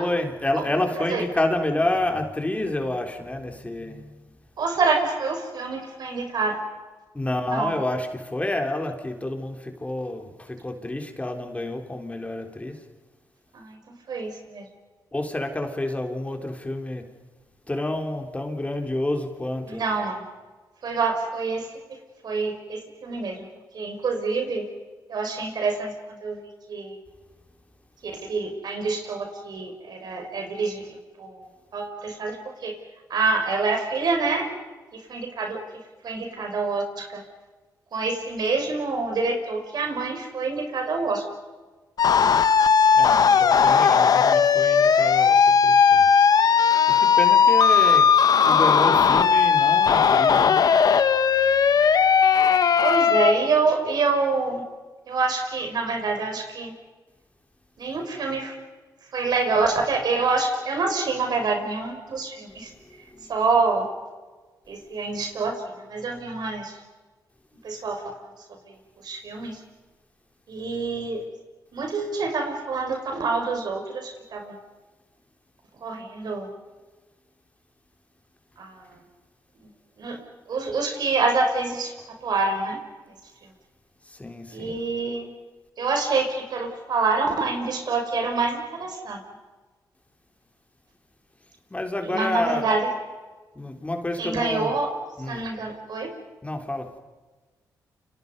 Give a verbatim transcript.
Foi. Ela, ela foi indicada a melhor atriz, eu acho, né? Nesse... Ou será que foi o filme que foi indicado? Não, não, eu acho que foi ela, que todo mundo ficou, ficou triste que ela não ganhou como melhor atriz. Ah, então foi isso mesmo. Ou será que ela fez algum outro filme tão, tão grandioso quanto? Não, foi, foi, esse, foi esse filme mesmo. Porque, inclusive, eu achei interessante quando eu vi que, que esse Ainda Estou Aqui era, é dirigido por Walter Salles, porque a, ela é a filha, né? Que foi indicado, que foi indicada ao Oscar com esse mesmo diretor que a mãe foi indicada ao Oscar. É, a mãe foi indicada ao Oscar por esse filme. E que pena que, que ganhou o filme e não a atriz. Pois é, e eu, e eu, eu acho que, na verdade, eu acho que nenhum filme foi legal. Eu acho, até, eu, acho, eu não assisti, na verdade, nenhum dos filmes. Só... Esse Ainda Estou Aqui, né? Mas eu vi umas, um pessoal falando sobre os filmes e muita gente estava falando tão mal dos outros que estavam concorrendo a, no, os, os que as atrizes atuaram, né, nesse filme. Sim, sim. E eu achei que, pelo que falaram, Ainda Estou Aqui era o mais interessante. Mas agora... Mas, na verdade, uma coisa Quem que eu ganhou, não... se não me engano, foi? Não, fala.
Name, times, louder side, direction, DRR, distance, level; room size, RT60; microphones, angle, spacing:
voice 1, 0.0-4.2 7.1-12.7 15.1-17.1 17.7-19.8 42.9-46.1 47.0-48.1 48.4-50.6 62.8-63.3 84.1-84.7 91.7-92.7 93.6-94.7 95.2-95.5 96.4-96.9, left 1 dB, 20° left, 4 dB, 3.7 m, -29 dB
voice 2, 4.6-6.6 7.5-7.8 13.5-13.8 14.1-14.7 19.7-20.2 20.8-21.7 22.2-23.5 23.7-24.6 25.1-27.0 28.0-30.8 31.2-31.5 31.7-32.8 33.1-34.5 34.9-35.6 36.0-37.2 37.9-41.3 52.8-54.6 55.1-56.7 57.8-58.6 59.1-62.7 63.3-63.9 64.7-66.8 67.6-68.8 69.0-69.6 70.5-71.2 71.7-74.6 75.8-76.5 78.6-79.0 79.6-79.7 80.0-80.2 80.5-82.8 83.1-83.2 83.4-83.5 84.5-85.3 85.8-89.2 92.0-92.9 94.2-94.9 95.3-96.1, right 4 dB, 65° right, 3 dB, 6.3 m, -26 dB
sound 1, 42.0-53.3, left 6 dB, 60° left, 1.5 m, -17 dB
30.0 x 27.5 x 5.5 m, 1.3 s
cardioid pair, 70°, 8 cm